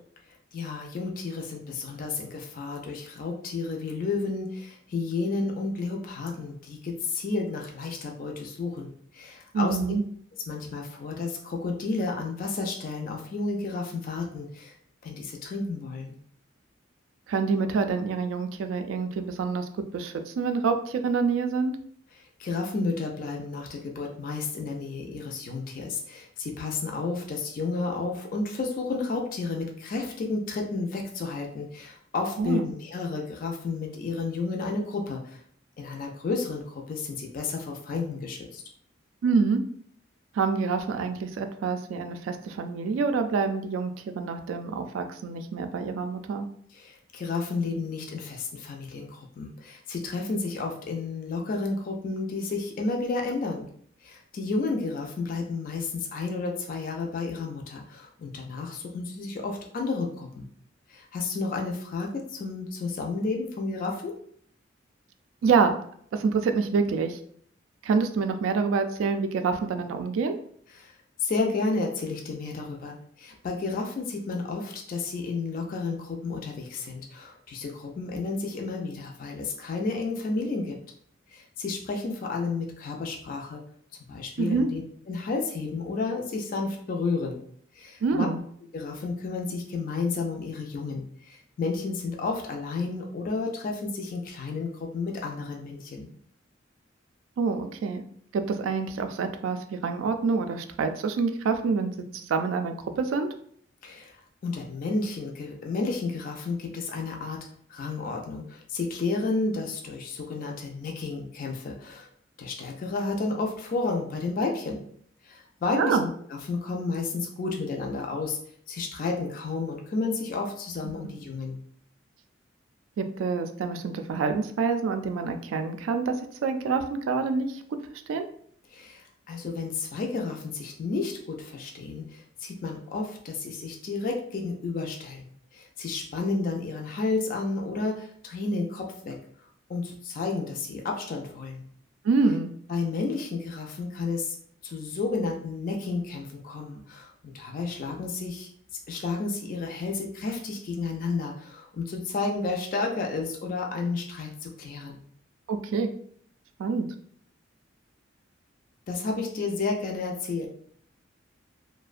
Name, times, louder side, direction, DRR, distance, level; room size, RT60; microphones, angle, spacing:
voice 1, 0.3-9.8 10.5-14.8 15.0-16.1 22.2-35.4 35.8-38.6 46.7-53.7 54.0-60.5 60.9-64.1 70.7-80.8 81.3-83.6 84.1-84.8 85.1-87.4 87.7-88.3 88.7-96.1 103.8-107.4 107.7-112.1 112.4-114.8 115.2-116.0 116.3-118.4 118.7-121.6 128.7-139.2 139.7-141.6 142.7-144.4 144.6-148.5 148.9-155.0 158.9-160.5, left 3 dB, 45° left, 1 dB, 0.3 m, -31 dB
voice 2, 9.5-10.0 17.3-19.7 19.9-21.7 32.4-32.7 39.2-39.6 40.3-46.5 65.4-65.7 66.1-67.2 67.8-70.4 84.4-84.7 88.0-88.4 97.4-98.0 98.3-103.3 115.7-116.1 123.0-126.1 126.4-127.6 128.1-128.2 142.0-142.5 155.5-155.9 156.6-156.9, right 5 dB, 85° right, 8 dB, 0.3 m, -26 dB
2.4 x 2.1 x 2.4 m, 0.62 s
head